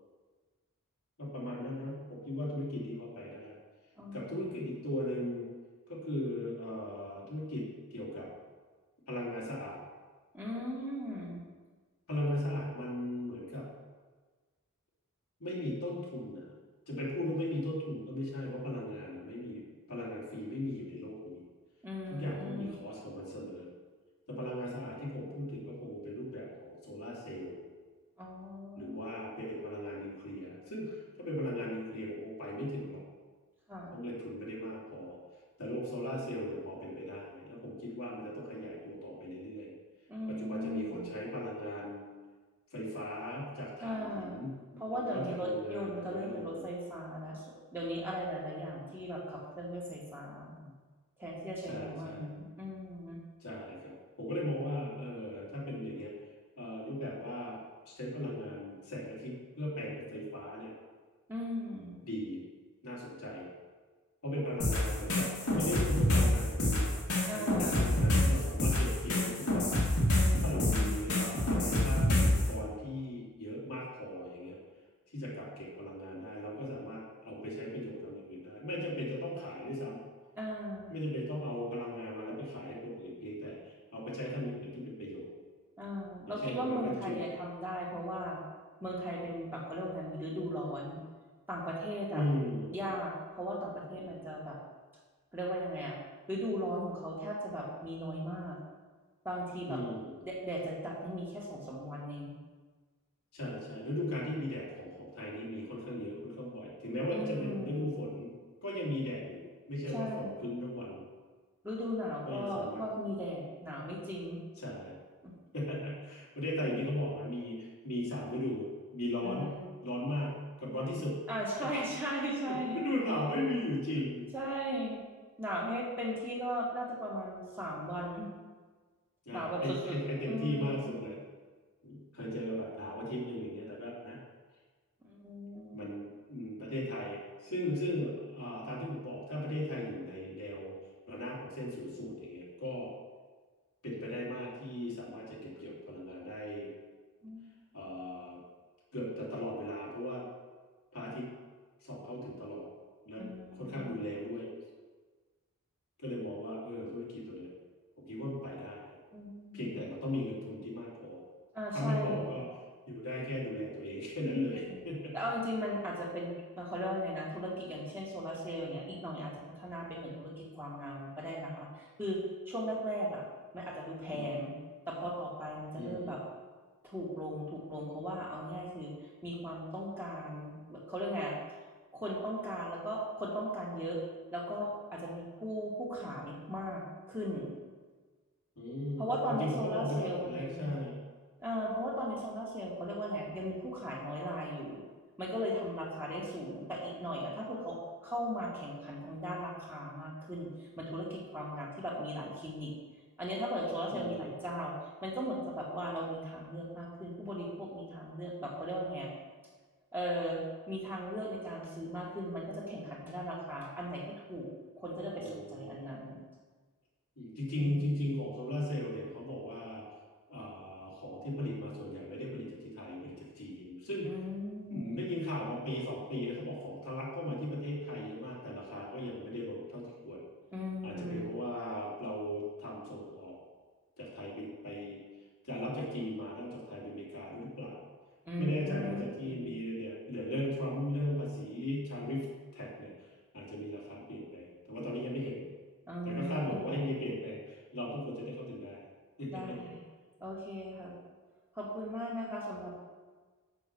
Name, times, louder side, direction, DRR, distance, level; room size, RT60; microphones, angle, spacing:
voice 1, 1.2-3.6 4.1-5.5 5.9-8.3 9.1-9.8 12.1-13.7 15.4-16.4 16.9-19.6 19.9-21.4 22.1-23.7 24.3-27.6 28.7-33.0 33.9-35.2 35.6-39.7 40.3-42.0 42.7-46.6 50.6-50.7 51.7-52.3 53.4-56.1 56.6-57.6 57.9-60.7 62.0-62.4 62.8-63.5 64.2-67.0 67.3-69.8 70.4-74.6 75.1-80.0 80.9-85.3 86.3-87.3 92.1-92.9 99.7-100.3 103.3-108.3 108.6-111.0 112.3-112.8 114.6-114.9 115.5-119.5 119.8-121.2 121.6-121.8 122.4-124.3 129.2-131.2 131.8-134.2 135.7-140.7 141.1-142.9 143.8-146.7 147.7-148.4 148.9-150.2 150.9-151.3 151.8-152.6 153.0-154.5 156.0-157.5 158.0-159.0 159.5-161.2 161.7-162.5 162.9-165.2 174.1-174.4 175.7-176.1 188.6-191.0 203.9-204.3 215.2-215.8 217.2-219.8 220.3-224.1 224.7-230.2 230.8-233.4 234.0-235.0 235.4-237.8 238.4-242.9 243.3-245.4 246.0-248.8 249.2-249.6, left 1 dB, 90° left, -4 dB, 3.2 m, -38 dB
voice 2, 4.0-4.5 10.3-11.4 21.8-22.7 28.2-29.0 33.7-34.0 40.1-41.1 43.8-44.4 44.8-47.4 47.7-50.5 51.2-53.2 61.3-62.0 67.3-67.9 70.1-70.9 80.4-80.9 85.8-88.4 88.8-91.0 91.5-92.3 92.7-94.6 95.3-96.0 96.3-98.6 99.2-99.8 100.2-102.3 107.1-107.8 109.9-110.3 111.6-114.4 115.2-115.3 119.2-119.6 121.3-122.8 123.1-123.2 124.3-125.0 125.4-128.3 129.3-129.9 130.3-130.9 135.0-135.9 147.2-147.5 153.2-154.0 159.1-159.9 161.5-162.3 164.5-172.2 172.5-173.2 173.5-174.6 174.9-176.2 176.8-178.9 179.2-181.3 181.9-184.0 184.3-186.8 187.1-187.5 189.0-190.7 191.4-194.8 195.2-200.5 200.8-202.7 203.2-204.7 205.0-209.1 209.9-214.0 214.3-214.5 214.8-216.2 217.6-218.1 224.0-225.0 230.5-231.3 238.3-239.0 239.2-239.5 245.9-246.8 249.3-249.8 250.2-250.9 251.6-252.7, equal, 10° right, -4 dB, 2.0 m, -38 dB
sound 1, 64.6-72.4, left 1 dB, 75° left, 2.3 m, -28 dB
7.6 x 7.0 x 6.2 m, 1.4 s
head